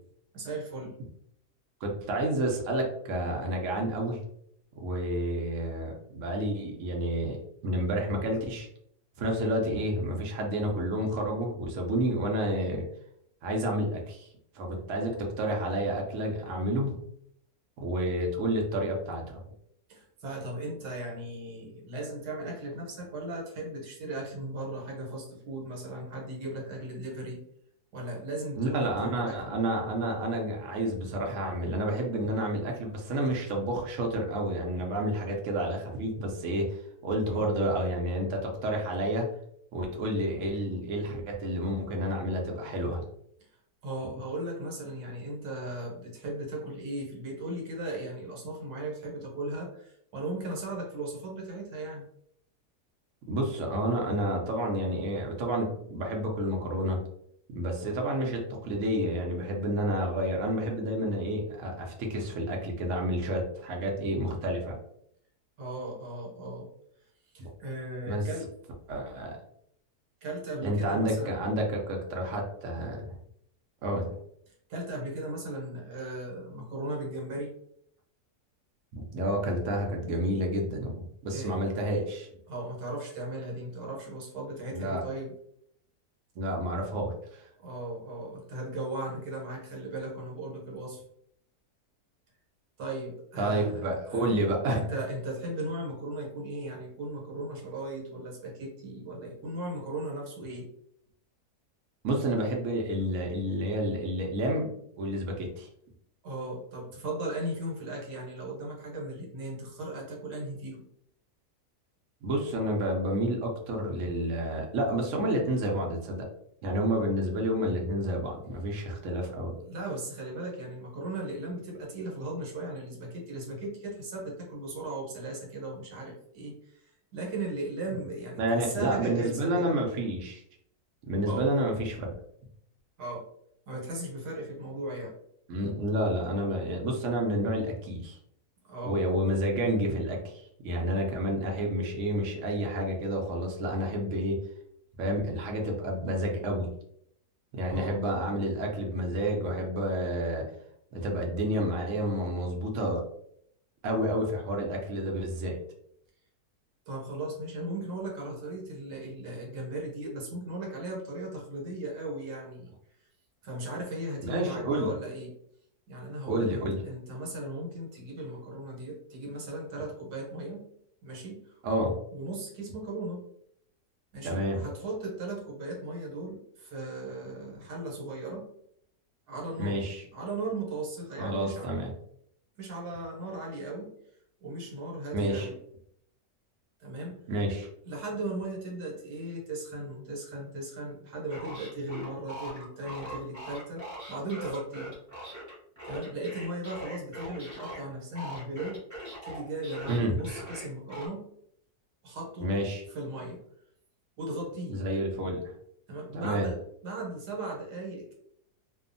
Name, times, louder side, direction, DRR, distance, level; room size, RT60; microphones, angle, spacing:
voice 1, 0.3-0.9 19.9-27.4 27.9-29.5 37.3-37.5 43.8-52.0 57.8-57.9 65.6-66.7 67.3-68.5 70.2-71.6 74.7-77.5 81.3-81.6 82.5-85.3 87.6-91.0 92.8-100.7 106.2-110.9 119.6-129.8 131.3-131.5 133.0-133.3 133.7-135.1 138.7-139.0 147.7-148.0 156.9-162.7 163.4-165.3 165.9-170.7 171.0-173.3 174.1-178.5 179.3-179.8 180.1-181.7 182.6-183.9 184.4-185.5 186.8-187.2 187.8-195.0 195.9-198.8 199.2-201.3 202.0-202.5 202.9-203.4 204.2-204.8 205.9-208.1, right 1 dB, 80° right, -2 dB, 1.4 m, -37 dB
voice 2, 1.8-4.2 4.8-8.7 9.2-12.8 13.4-14.3 14.5-17.0 17.8-19.4 28.6-39.3 39.7-43.0 53.3-57.0 57.5-64.7 67.4-67.5 68.1-68.2 68.9-69.4 70.6-73.1 73.8-74.1 78.9-82.3 84.7-85.0 86.4-87.5 93.4-94.9 102.0-105.7 112.2-116.2 116.6-119.6 128.4-130.4 131.0-132.1 135.5-138.2 138.8-144.4 145.0-146.7 147.5-150.4 150.9-153.0 153.8-155.6 164.3-164.9 166.3-166.8 171.6-171.9 174.2-174.6 179.6-180.0 181.2-181.9 185.1-185.5 187.3-187.7 199.9-200.2 202.4-202.8 204.7-205.5 206.1-206.5, right 1 dB, 65° right, 0 dB, 0.9 m, -30 dB
sound 1, 191.3-197.8 198.1-201.1, equal, 15° right, 0.9 m, -41 dB
2.6 x 2.3 x 2.5 m, 0.71 s
omnidirectional pair, 1.7 m